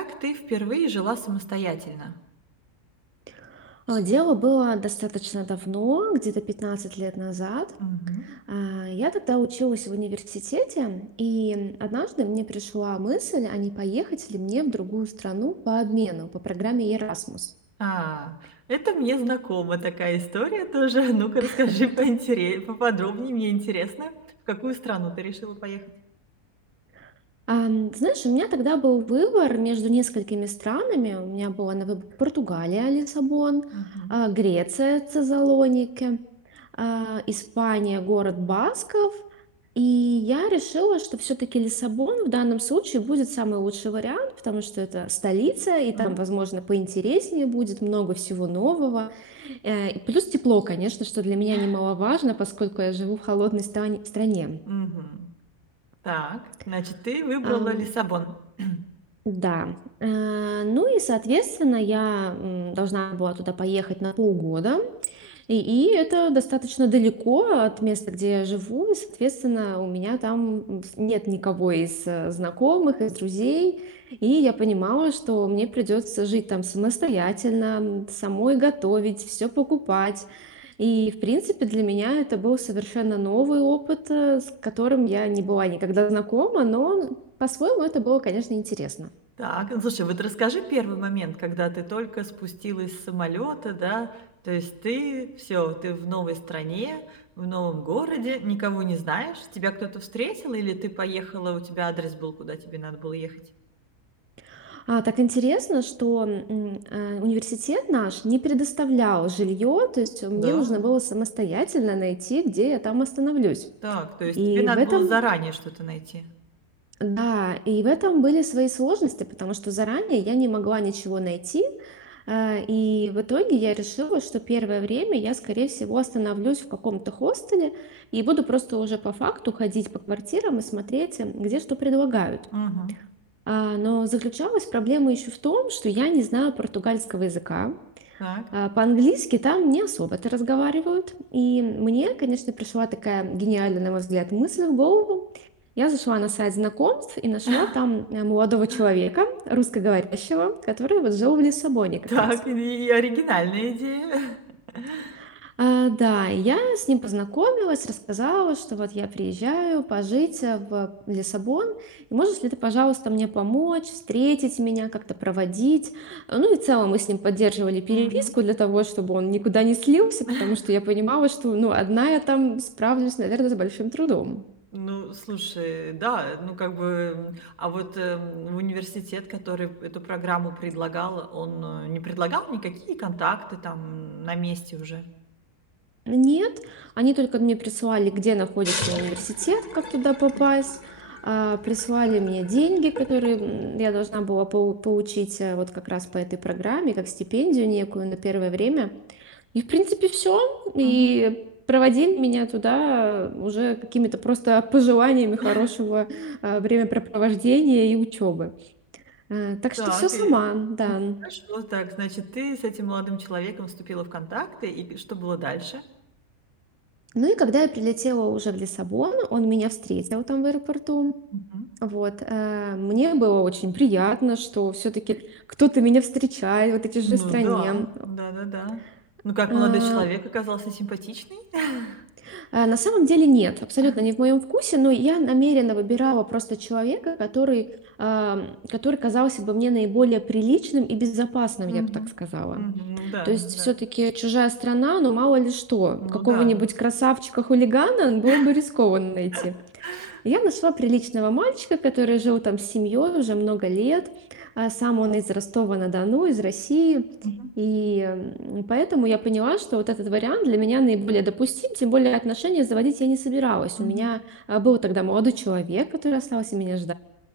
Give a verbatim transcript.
Как ты впервые жила самостоятельно? А, дело было достаточно давно, где-то пятнадцать лет назад. Мгм. А, я тогда училась в университете, и однажды мне пришла мысль, а не поехать ли мне в другую страну по обмену, по программе Erasmus. А, это мне знакома такая история тоже. Ну-ка, расскажи поинтере поподробнее, мне интересно, в какую страну ты решила поехать? Ам, знаешь, у меня тогда был выбор между несколькими странами. У меня была на выбор Португалия, Лиссабон, Мгм. а, Греция, Цезалоники, а, Испания, город Басков. И я решила, что все-таки Лиссабон в данном случае будет самый лучший вариант, потому что это столица, и там, Мгм. возможно, поинтереснее будет, много всего нового. Э, и плюс тепло, конечно, что для меня немаловажно, поскольку я живу в холодной стране. стране. Мгм. Так, значит, ты выбрала Ам, Лиссабон. Да, э, ну и, соответственно, я м, должна была туда поехать на полгода, и, и это достаточно далеко от места, где я живу, и, соответственно, у меня там м, с- нет никого из э, знакомых, из друзей, и я понимала, что мне придется жить там самостоятельно, м, самой готовить, все покупать. И, в принципе, для меня это был совершенно новый опыт, э, с которым я не была никогда знакома, но по-своему это было, конечно, интересно. Так, ну слушай, вот расскажи первый момент, когда ты только спустилась с самолета, да, то есть ты все, ты в новой стране, в новом городе, никого не знаешь, тебя кто-то встретил или ты поехала, у тебя адрес был, куда тебе надо было ехать? А, так интересно, что м, э, университет наш не предоставлял жилье, то есть мне нужно Да. было самостоятельно найти, где я там остановлюсь. Так, то есть тебе И в надо было этом заранее что-то найти. Да, и в этом были свои сложности, потому что заранее я не могла ничего найти. э, И в итоге я решила, что первое время я, скорее всего, остановлюсь в каком-то хостеле и буду просто уже по факту ходить по квартирам и смотреть, м, где что предлагают. Мгм. А, Но заключалась проблема еще в том, что я не знаю португальского языка. Так. А, По-английски там не особо-то разговаривают. И мне, конечно, пришла такая гениальная, на мой взгляд, мысль в голову. Я зашла на сайт знакомств и нашла там э, молодого человека, русскоговорящего, который вот жил в Лиссабоне как раз. Так, и и оригинальная идея. А, да, и я с ним познакомилась, рассказала, что вот я приезжаю пожить э, в Лиссабон, и можешь ли ты, пожалуйста, мне помочь, встретить меня, как-то проводить. А, Ну и в целом мы с ним поддерживали Мгм. переписку для того, чтобы он никуда не слился, потому что я понимала, что, ну, одна я там справлюсь, наверное, с большим трудом. Ну, слушай, да, ну как бы, м, а вот эм, университет, который эту программу предлагал, он э, не предлагал никакие контакты там на месте уже? Нет, они только мне прислали, где находится университет, как туда попасть, а, прислали мне деньги, которые м, я должна была пол- получить э, вот как раз по этой программе, как стипендию некую на первое время. И, в принципе, все. Мгм. И проводили меня туда уже какими-то просто пожеланиями хорошего а, времяпрепровождения и учебы. А, Так что все Так, и сама, ну, да. хорошо, так, значит, ты с этим молодым человеком вступила в контакты, и что было дальше? Ну и когда я прилетела уже в Лиссабон, он меня встретил там в аэропорту. Мгм. Вот, э, мне было очень приятно, что все-таки кто-то меня встречает в этой чужой Ну стране. да, да-да-да. Ну как молодой Э, человек оказался симпатичный? а, На самом деле нет, абсолютно не в моем вкусе, но я намеренно выбирала просто человека, который, ам, который казался бы мне наиболее приличным и безопасным, я бы так Мгм. сказала. Мгм. Ну да, То есть да. все-таки чужая страна, но мало ли что, Ну да. какого-нибудь красавчика-хулигана было бы рискованно найти. Я нашла приличного мальчика, который жил там с семьей уже много лет. А Сам он из Ростова-на-Дону, из России. Мгм. И м, поэтому я поняла, что вот этот вариант для меня наиболее допустим, тем более отношения заводить я не собиралась. У Мгм. меня а, был тогда молодой человек, который остался меня ждать.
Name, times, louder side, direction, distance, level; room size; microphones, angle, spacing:
voice 1, 0.0-2.2 7.8-8.2 17.8-24.1 24.5-25.8 33.7-34.2 46.0-46.2 51.5-51.8 54.7-55.3 56.0-58.3 58.6-58.8 89.4-103.4 110.4-110.8 113.8-116.3 132.5-133.0 138.2-138.5 147.5-147.8 148.7-148.9 152.1-154.4 154.7-155.2 167.9-168.3 170.3-170.7 174.7-185.1 200.8-201.2 205.4-205.7 209.8-210.4 211.2-215.8 221.3-221.7 227.0-228.8 229.2-232.0 233.8-234.0 241.7-242.1 242.5-243.7 246.0-246.6 248.2-248.5 249.3-249.5 249.8-250.2 257.2-257.5 263.8-264.1, right 5 dB, 65° right, 2.1 m, -28 dB
voice 2, 3.4-7.7 8.5-17.5 21.4-21.6 27.5-33.7 34.1-36.2 36.6-39.1 39.8-54.6 57.4-57.9 59.3-87.1 87.4-89.1 104.5-113.7 114.4-115.2 117.0-132.4 133.5-137.8 138.5-145.3 145.8-152.0 155.1-174.4 186.1-201.4 201.7-208.5 209.3-211.2 217.1-221.1 221.8-227.9 229.5-230.0 232.2-237.7 238.0-241.8 242.3-242.6 243.0-249.5 250.2-257.1 257.6-264.2 264.5-266.9, right 4 dB, 20° right, 0.3 m, -23 dB
sound 1, 188.6-194.3, left 2 dB, 25° left, 2.0 m, -35 dB
26.5 x 24.5 x 5.7 m
omnidirectional pair, 1.7 m